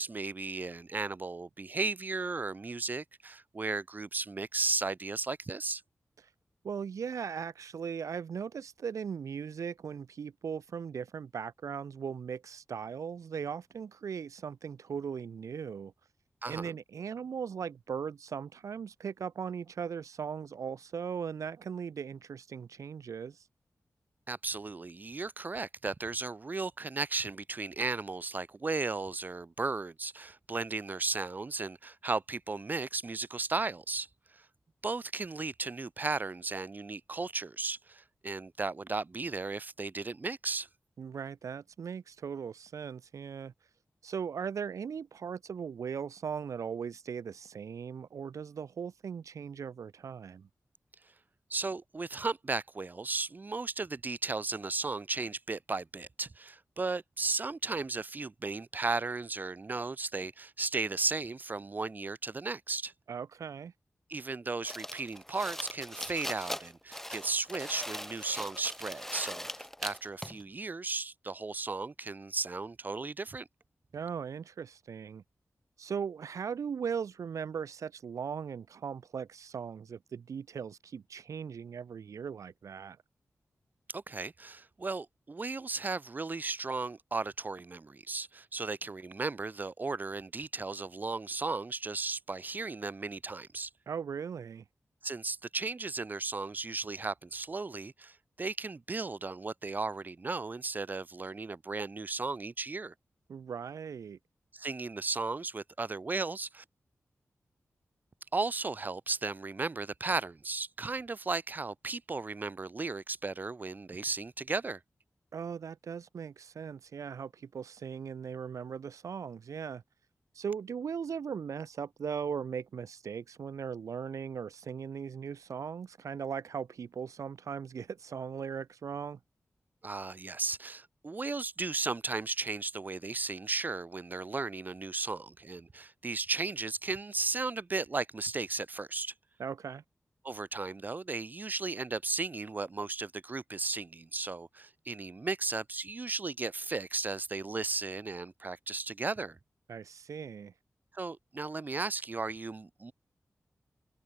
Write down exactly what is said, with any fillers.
maybe an animal behavior or music where groups mix ideas like this? Well, yeah, actually, I've noticed that in music, when people from different backgrounds will mix styles, they often create something totally new. Uh And huh. then animals like birds sometimes pick up on each other's songs also, and that can lead to interesting changes. Absolutely. You're correct that there's a real connection between animals like whales or birds blending their sounds and how people mix musical styles. Both can lead to new patterns and unique cultures, and that would not be there if they didn't mix. Right, that makes total sense. Yeah. So, are there any parts of a whale song that always stay the same, or does the whole thing change over time? So, with humpback whales, most of the details in the song change bit by bit, but sometimes a few main patterns or notes they stay the same from one year to the next. Okay. Even those repeating parts can fade out and get switched when new songs spread. So, after a few years, the whole song can sound totally different. Oh, interesting. So, how do whales remember such long and complex songs if the details keep changing every year like that? Okay. Well, whales have really strong auditory memories, so they can remember the order and details of long songs just by hearing them many times. Oh, really? Since the changes in their songs usually happen slowly, they can build on what they already know instead of learning a brand new song each year. Right. Singing the songs with other whales also helps them remember the patterns, kind of like how people remember lyrics better when they sing together. Oh, that does make sense. Yeah, how people sing and they remember the songs. Yeah. So, do whales ever mess up though or make mistakes when they're learning or singing these new songs? Kind of like how people sometimes get song lyrics wrong? Ah, yes. Whales do sometimes change the way they sing, sure, when they're learning a new song, and these changes can sound a bit like mistakes at first. Okay. Over time, though, they usually end up singing what most of the group is singing, so any mix ups usually get fixed as they listen and practice together. I see. So now let me ask you, are you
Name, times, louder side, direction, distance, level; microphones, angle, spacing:
voice 1, 0.0-5.8 16.4-16.7 24.3-34.1 34.3-34.4 34.8-40.7 51.5-62.9 64.1-73.5 83.9-93.7 95.0-102.9 104.5-106.6 108.3-114.8 129.8-139.1 140.2-149.4 150.9-152.9, right 3 dB, 35° right, 0.9 m, -35 dB
voice 2, 6.6-15.9 16.5-23.4 41.0-43.5 44.0-50.5 63.1-63.7 73.9-75.2 75.8-83.0 93.9-94.6 103.3-104.2 115.3-119.8 120.3-129.2 139.4-139.8 149.7-150.5, right 7 dB, 85° right, 0.6 m, -38 dB
sound 1, 64.6-70.4, left 1 dB, 5° left, 1.0 m, -40 dB
wide cardioid pair, 115°, 5 cm